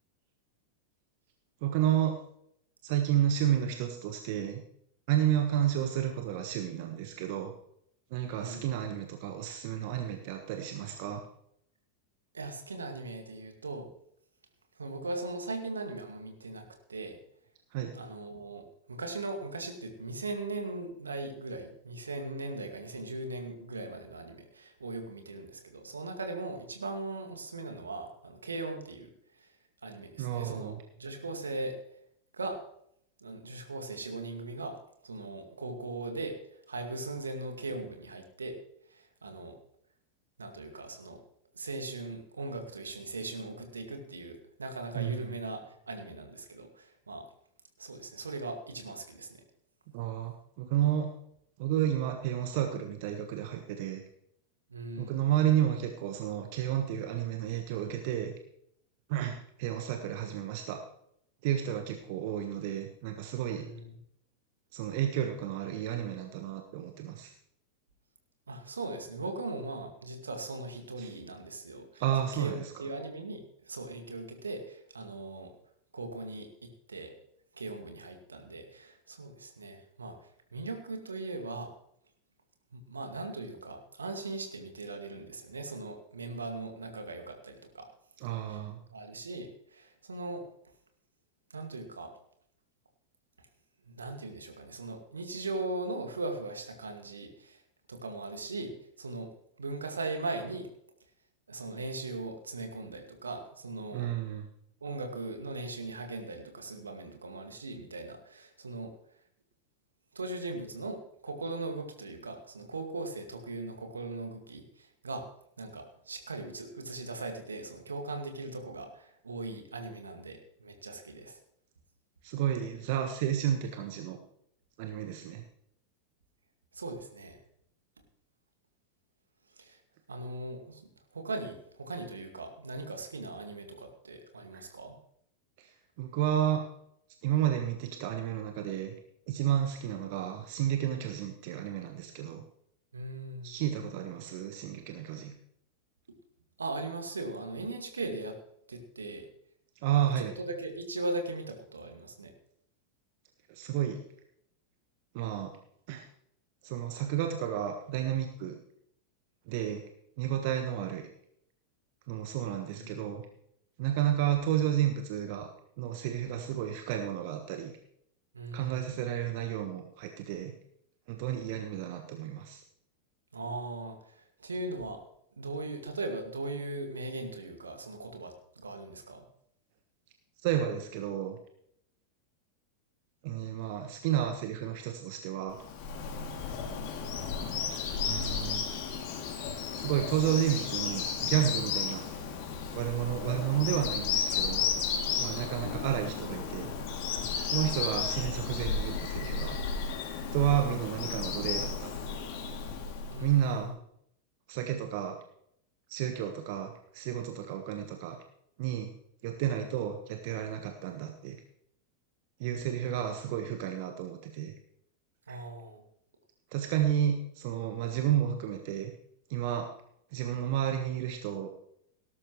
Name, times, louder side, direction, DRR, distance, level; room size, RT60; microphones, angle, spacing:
voice 1, 1.6-2.2 2.8-4.6 5.1-7.5 8.1-11.2 17.7-17.9 30.2-30.8 44.9-45.4 49.9-51.1 51.6-54.0 55.0-58.3 59.1-60.8 61.4-63.6 64.7-67.3 71.0-71.1 72.0-72.8 88.2-88.8 103.9-104.5 122.2-124.2 124.8-125.4 134.5-134.6 135.6-135.7 136.0-136.6 137.2-138.9 139.3-142.4 143.4-145.3 149.8-150.3 153.5-154.0 155.1-155.5 155.9-156.0 156.6-158.6 159.5-159.8 160.2-161.1 162.1-163.3 163.8-165.5 165.8-167.7 168.5-170.5 171.1-172.6 180.4-181.4 183.2-185.6 188.0-188.7 189.7-192.1 192.7-194.7 195.2-196.7 197.5-199.6 200.3-201.9 203.2-203.7 204.5-205.2 205.9-208.2 208.6-208.9 209.2-211.4 212.4-214.5 215.3-215.4 216.5-218.9 219.3-219.7 220.1-221.5, right 11 dB, 50° right, 5 dB, 1.3 m, -31 dB
voice 2, 8.4-8.7 12.3-13.9 14.8-17.2 17.9-29.1 29.4-29.5 29.8-31.8 32.3-32.6 33.2-34.8 35.0-36.4 36.7-38.6 38.9-39.6 40.4-41.2 41.5-47.3 47.8-49.4 54.7-55.2 63.6-63.9 68.5-75.5 75.9-77.1 77.5-80.2 80.5-81.7 82.7-87.9 88.5-88.6 88.9-90.4 91.5-92.1 93.9-97.6 97.9-99.3 99.6-100.7 101.5-104.1 104.8-108.9 110.1-115.3 115.6-121.4 126.7-127.4 129.6-129.8 130.1-130.8 131.1-135.0 142.9-143.5 146.6-148.4 148.7-149.3 150.2-152.3 162.7-162.9 168.3-169.0 173.3-175.0 175.4-179.3 193.0-193.3 197.2-197.5 203.1-203.7 215.3-215.8, right 2 dB, 75° right, 5 dB, 2.1 m, -39 dB
Bird vocalization bird call bird song, 185.6-203.6, left 6 dB, 45° left, 2.7 m, -33 dB
18.0 x 12.0 x 3.2 m, 0.72 s
figure-of-eight pair, 90°, 0 cm